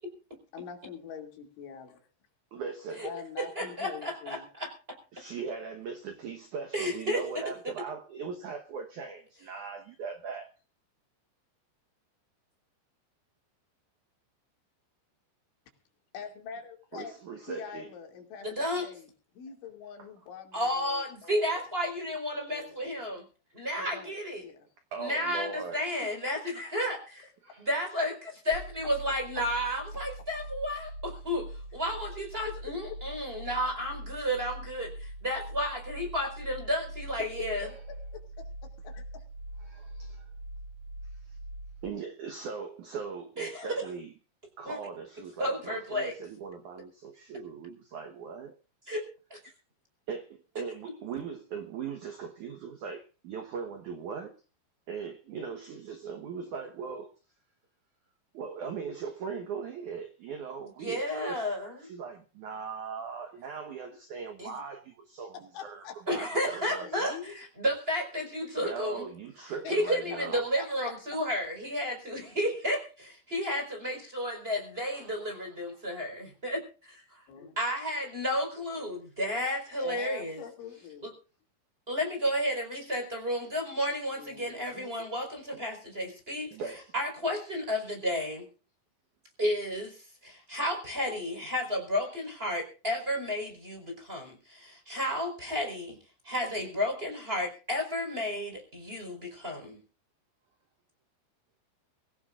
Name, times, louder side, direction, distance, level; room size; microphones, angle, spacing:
voice 1, 0.5-2.0 3.0-4.5 16.1-17.2 17.5-18.5 18.8-19.1 19.3-21.7 22.5-22.8 23.8-24.7 26.0-26.1 27.5-27.6 28.0-28.1 29.4-29.5 32.9-33.0 37.2-39.2 65.3-66.0 66.8-67.4 69.6-69.7 70.3-70.7 77.3-77.6 79.8-81.1 84.1-85.1, left 7 dB, 80° left, 5.1 m, -44 dB
voice 2, 2.5-3.1 5.1-10.5 16.9-17.9 24.9-25.8 27.4-27.7 39.7-40.3 41.3-41.4 41.8-44.1 44.6-48.5 50.1-54.3 54.9-57.1 58.3-66.9 68.5-70.4 74.9-75.9 85.5-85.6 86.5-86.9, right 5 dB, 80° right, 1.7 m, -39 dB
voice 3, 3.4-4.7 6.7-7.2 18.4-18.9 20.5-23.2 23.5-24.4 25.0-27.3 27.6-28.1 28.5-31.4 31.7-37.7 43.4-43.8 44.6-44.8 45.4-46.1 48.9-49.0 49.3-49.4 60.8-61.8 64.4-64.5 66.1-69.1 69.7-80.4 81.0-81.1 81.9-86.5 86.9-88.4 89.4-90.0 90.2-96.0 96.2-99.8, equal, 10° right, 4.3 m, -32 dB
sound 1, 28.5-41.9, right 1 dB, 60° right, 5.6 m, -43 dB
23.0 x 16.5 x 2.5 m
omnidirectional pair, 5.5 m